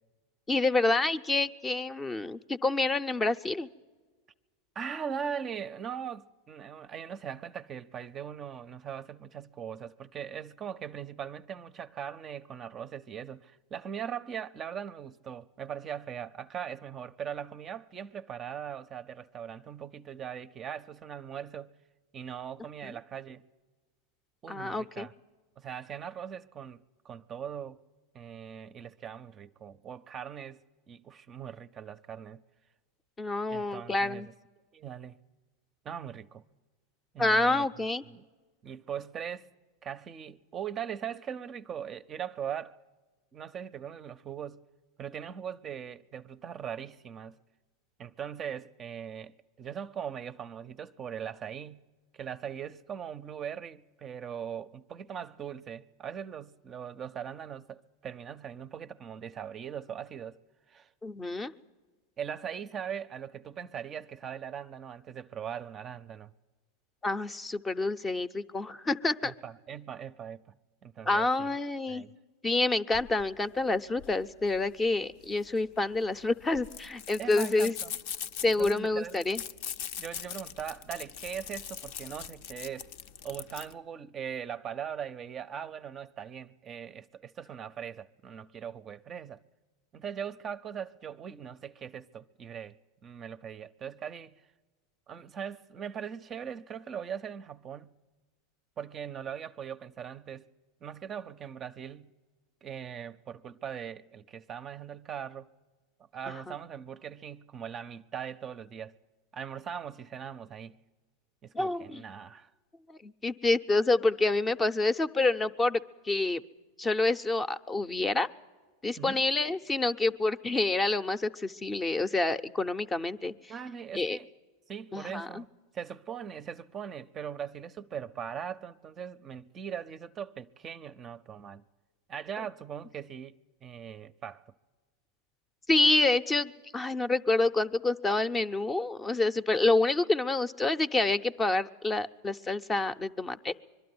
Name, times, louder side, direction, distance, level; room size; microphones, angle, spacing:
voice 1, 0.5-3.7 22.8-22.9 24.5-25.1 33.2-34.3 37.2-38.0 61.0-61.5 67.0-69.3 71.1-72.0 72.4-77.7 78.4-79.4 111.5-112.0 112.9-115.8 116.1-116.4 116.8-118.3 118.8-123.3 123.9-124.2 124.9-125.4 135.7-143.5, left 2 dB, 15° left, 0.6 m, -28 dB
voice 2, 4.8-21.7 22.1-23.4 24.4-25.1 25.6-27.8 28.1-30.6 30.9-32.4 33.5-34.3 34.7-35.2 35.8-36.4 37.1-37.6 38.0-38.3 38.6-39.5 39.8-42.8 43.3-44.6 45.0-47.4 48.0-51.9 52.1-60.4 60.7-60.9 62.2-66.3 69.2-70.5 70.8-71.5 71.9-72.1 77.2-77.9 78.5-79.3 80.0-82.9 83.2-89.4 89.9-92.8 93.0-94.4 95.1-97.9 98.8-100.5 100.8-102.1 102.6-105.5 106.1-108.9 109.3-110.8 111.4-112.5 119.0-119.2 123.5-124.3 124.7-125.5 125.7-131.6 132.1-133.4 133.6-134.5, right 8 dB, 30° right, 0.5 m, -40 dB
sound 1, 72.9-83.7, left 9 dB, 65° left, 0.6 m, -42 dB
22.5 x 12.5 x 9.5 m
hypercardioid pair, 105°, 0 cm